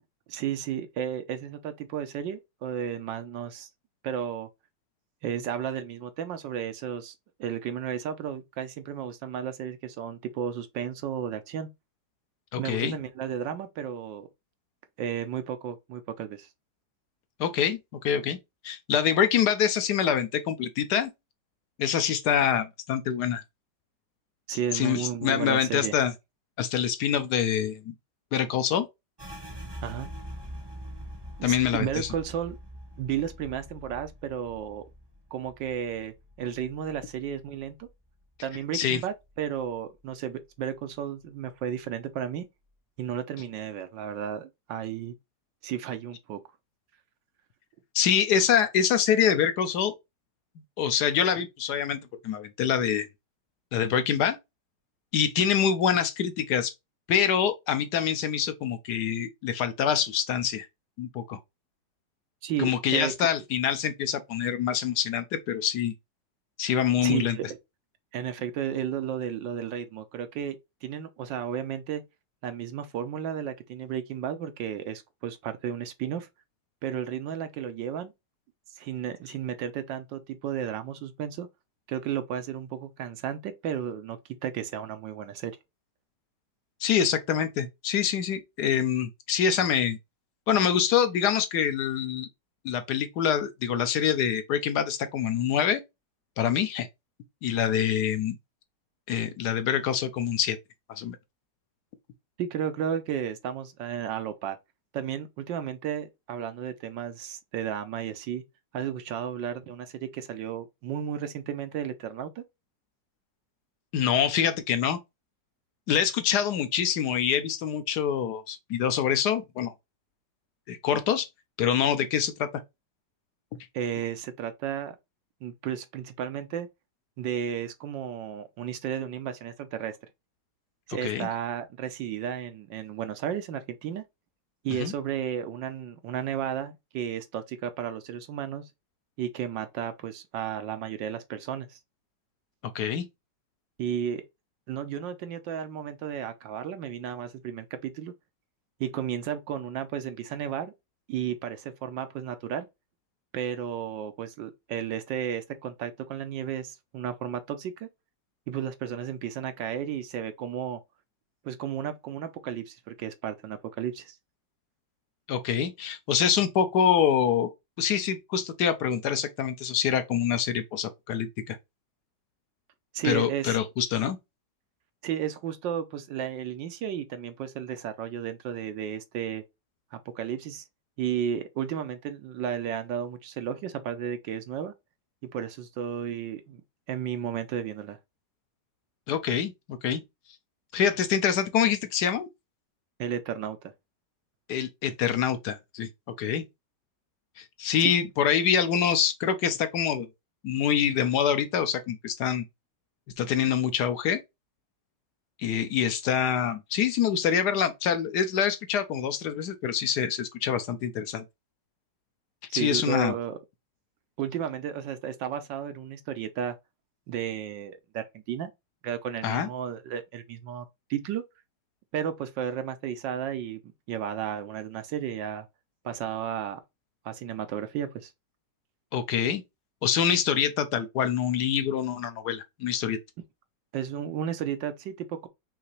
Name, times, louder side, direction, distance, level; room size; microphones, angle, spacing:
voice 1, 0.3-3.7 4.0-4.5 5.2-7.1 7.4-11.7 12.6-14.3 15.0-16.5 24.5-26.0 29.8-30.1 31.5-32.6 33.0-34.8 35.3-37.9 38.4-42.5 43.0-45.1 45.6-46.4 62.4-63.3 67.0-67.6 68.1-70.6 70.8-72.0 72.4-76.3 76.8-78.1 78.7-81.5 81.9-85.6 102.4-104.6 104.9-108.4 108.7-112.4 123.7-125.0 125.4-126.7 127.2-130.0 130.9-134.0 134.6-138.6 139.2-141.8 143.8-144.2 144.7-148.1 148.8-150.7 151.1-152.7 153.3-157.9 158.5-160.8 161.4-164.2 172.9-173.6 175.0-179.4 179.9-180.6 181.0-184.7 185.2-186.6 186.9-188.0 193.0-193.6 197.8-197.9 212.5-213.4 214.2-216.5 217.1-218.5 218.8-221.2 221.9-223.6 223.9-225.5 225.8-226.6 227.0-228.1 233.7-235.3, right 9 dB, 85° right, 1.5 m, -33 dB
voice 2, 12.5-13.0 17.4-18.4 18.6-21.1 21.8-23.4 24.7-26.1 26.6-27.9 28.3-28.9 31.4-32.1 38.7-39.0 47.9-49.9 50.8-52.0 52.2-53.1 53.7-54.4 55.1-56.7 57.1-60.7 61.0-61.4 62.6-65.9 66.6-67.4 86.8-90.0 90.5-92.3 92.6-95.8 96.4-96.9 97.4-98.4 99.1-100.6 100.9-101.2 113.9-115.0 115.9-119.7 120.7-121.3 121.6-122.5 131.0-131.3 134.8-134.9 142.7-143.1 165.3-167.5 167.8-171.6 173.0-174.2 189.1-190.0 190.7-192.3 194.5-195.9 196.2-196.4 197.4-200.1 200.4-202.4 203.2-204.2 205.4-211.2 212.5-213.1 219.2-219.5 228.9-229.4 229.8-233.0, left 8 dB, 70° left, 1.2 m, -25 dB
sound 1, 29.2-38.6 38.9-40.1 40.4-40.9 41.4-42.0, equal, 20° right, 0.6 m, -45 dB
5.6 x 2.8 x 3.1 m
omnidirectional pair, 1.9 m